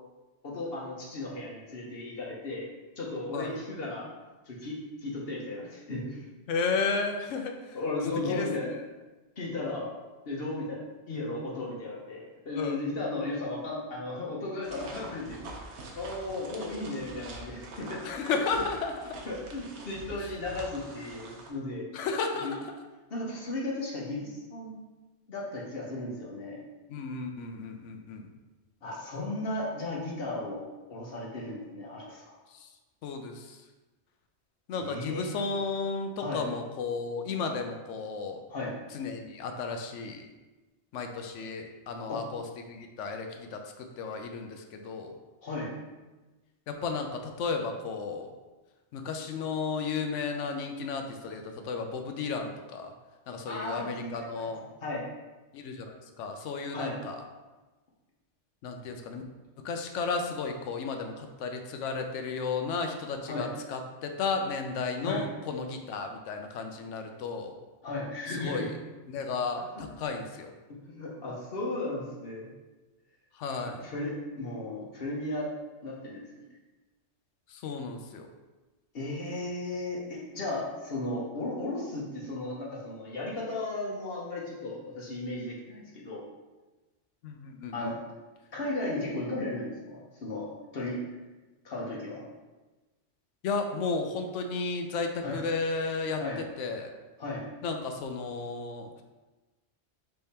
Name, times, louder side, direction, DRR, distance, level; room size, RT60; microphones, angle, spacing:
voice 1, 0.4-2.7 3.0-4.1 4.5-6.2 7.7-8.7 9.4-9.9 10.3-10.8 11.1-15.4 15.9-18.0 18.5-18.7 19.2-21.9 22.3-22.5 23.1-24.7 25.3-26.6 28.8-30.6 30.9-32.3 34.8-35.4 36.1-36.4 38.5-38.7 42.1-42.2 45.4-45.7 53.5-54.5 54.8-55.0 56.7-57.0 63.3-63.5 65.0-65.3 67.8-68.7 69.8-69.9 70.7-72.5 73.8-75.5 75.8-76.4 78.9-86.2 87.7-88.0 88.5-91.0 91.6-92.3 95.2-95.4 96.2-96.4 97.2-97.4, left 2 dB, 55° left, -3 dB, 1.1 m, -35 dB
voice 2, 6.5-7.8 8.3-8.5 12.5-12.8 18.0-19.2 20.1-20.2 21.9-22.7 26.9-28.2 32.6-32.7 33.0-33.6 34.7-38.4 38.9-40.3 40.9-42.4 42.7-43.6 44.0-45.1 46.7-48.3 48.9-52.9 53.3-54.7 55.5-57.2 58.6-59.2 59.6-67.5 68.3-68.7 69.1-70.5 73.4-73.9 77.5-78.3 87.2-87.9 93.4-96.2 96.6-96.9 97.6-98.9, left 4 dB, 85° left, 5 dB, 0.9 m, -33 dB
sound 1, 14.6-21.5, right 2 dB, 70° right, 1.0 m, -45 dB
3.5 x 3.3 x 4.1 m, 1.2 s
omnidirectional pair, 1.2 m